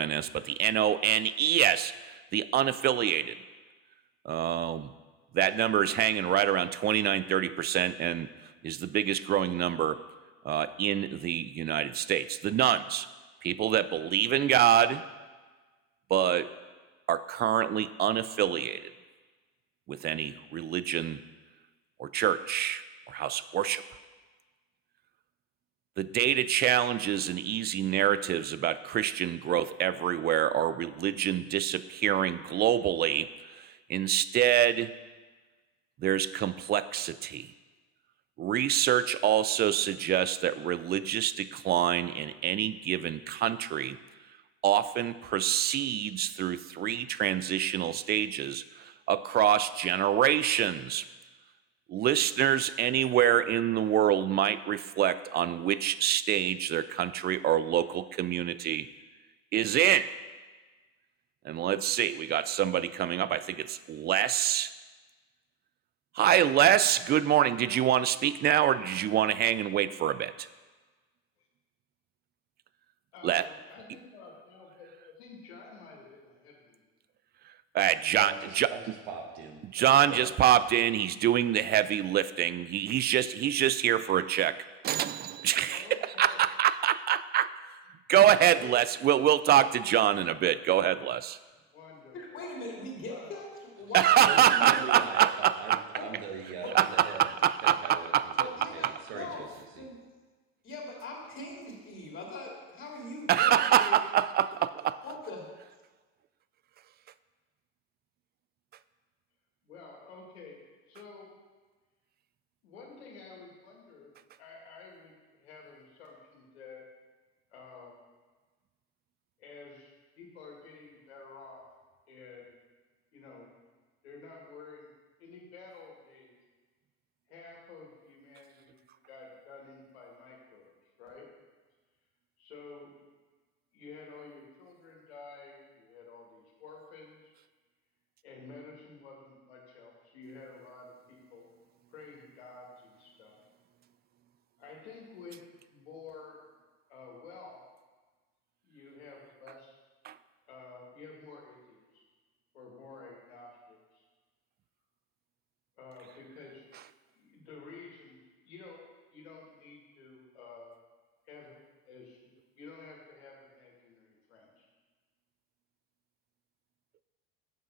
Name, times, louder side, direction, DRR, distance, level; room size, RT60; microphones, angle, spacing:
voice 1, 0.0-1.9 2.3-3.3 4.2-4.9 5.3-8.3 8.6-10.0 10.4-13.1 13.4-15.0 16.1-16.5 17.1-18.8 19.9-21.2 22.0-23.8 26.0-33.3 33.9-34.9 36.0-37.5 38.4-44.0 44.6-51.0 51.9-58.9 59.5-60.1 61.4-64.7 66.2-70.5 73.2-73.5 77.7-78.7 79.7-84.6 84.8-87.5 88.1-91.4 93.9-95.8 96.7-98.5 103.3-105.0 150.1-150.2, right 11 dB, 30° right, 16 dB, 0.4 m, -26 dB
voice 2, 73.1-76.9 85.7-86.5 88.1-88.8 91.7-92.4 93.1-93.4 109.6-110.6 110.9-111.3 112.6-114.1 114.4-116.8 117.5-117.9 119.4-121.6 122.1-122.5 123.1-123.5 124.0-124.9 125.2-126.3 127.3-128.8 129.1-130.7 131.0-131.3 132.4-132.9 133.7-137.3 138.2-141.5 141.9-143.4 144.6-145.4 145.7-146.4 146.9-147.6 148.6-149.8 150.5-152.0 152.5-154.0 155.8-156.7 157.1-158.2 158.4-158.8 159.1-160.7 161.3-161.6 161.9-162.3 162.6-164.7, left 4 dB, 90° left, -3 dB, 2.2 m, -50 dB
voice 3, 78.1-79.6 80.1-80.3 94.2-97.3 97.6-98.3 98.7-99.5 99.7-99.8, right 5 dB, 75° right, 3 dB, 1.5 m, -40 dB
voice 4, 92.1-93.5 93.8-94.7 96.0-96.1 96.6-96.7 98.4-99.5 99.8-100.0 100.6-104.0 105.0-105.4, left 2 dB, 40° left, -1 dB, 2.5 m, -41 dB
7.5 x 5.9 x 5.6 m, 1.3 s
hypercardioid pair, 85°, 31 cm